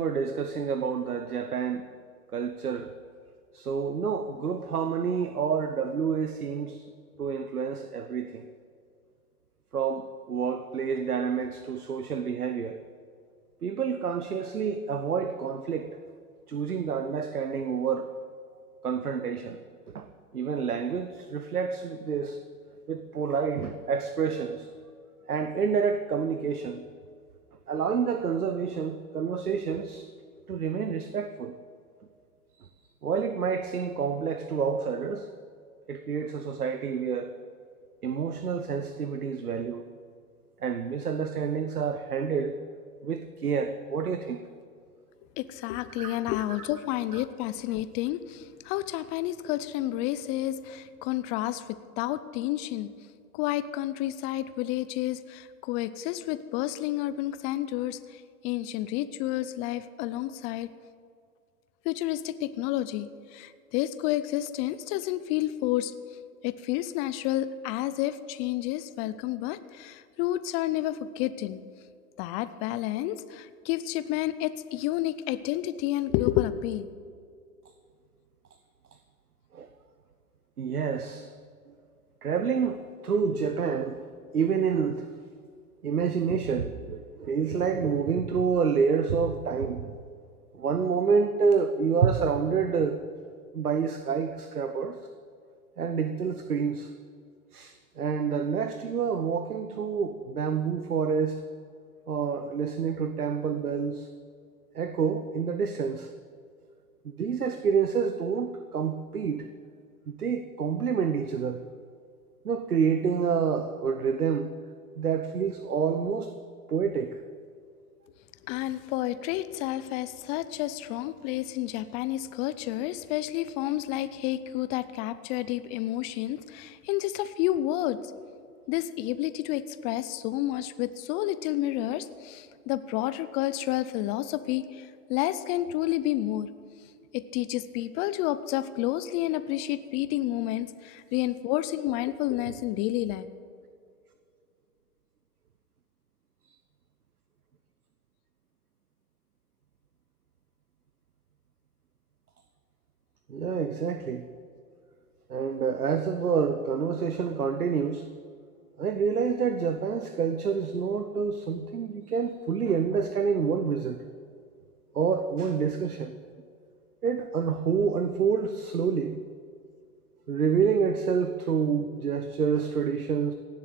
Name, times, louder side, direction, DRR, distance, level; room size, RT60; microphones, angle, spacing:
voice 1, 0.0-1.8 2.3-2.9 3.5-6.9 7.2-8.5 9.7-12.8 13.6-15.9 16.5-18.1 18.8-19.6 19.9-20.1 20.3-22.4 22.9-24.7 25.3-26.9 27.7-30.1 30.5-31.6 32.6-32.7 33.0-35.3 35.9-37.3 38.0-39.9 40.6-42.5 43.0-44.4 45.9-46.7 47.1-47.2 79.5-79.7 80.6-81.3 82.2-84.0 84.3-85.1 85.8-90.0 90.5-93.0 93.5-95.0 95.8-96.9 97.5-101.4 102.1-104.1 104.7-106.1 107.0-109.5 110.1-111.6 112.4-114.5 115.0-116.3 116.7-117.2 153.3-154.3 155.3-158.1 158.8-164.0 164.9-166.1 167.0-169.2 170.3-173.3, right 6 dB, 90° right, 9 dB, 0.9 m, -28 dB
voice 2, 45.4-48.4 48.7-51.6 52.0-52.9 53.4-58.0 58.4-60.7 61.9-63.1 63.3-65.9 66.4-71.6 72.2-76.9 118.5-128.0 128.7-134.7 135.1-136.5 137.1-143.3, left 14 dB, 20° left, 14 dB, 0.3 m, -30 dB
17.5 x 7.7 x 9.2 m, 2.2 s
hypercardioid pair, 105°, 44 cm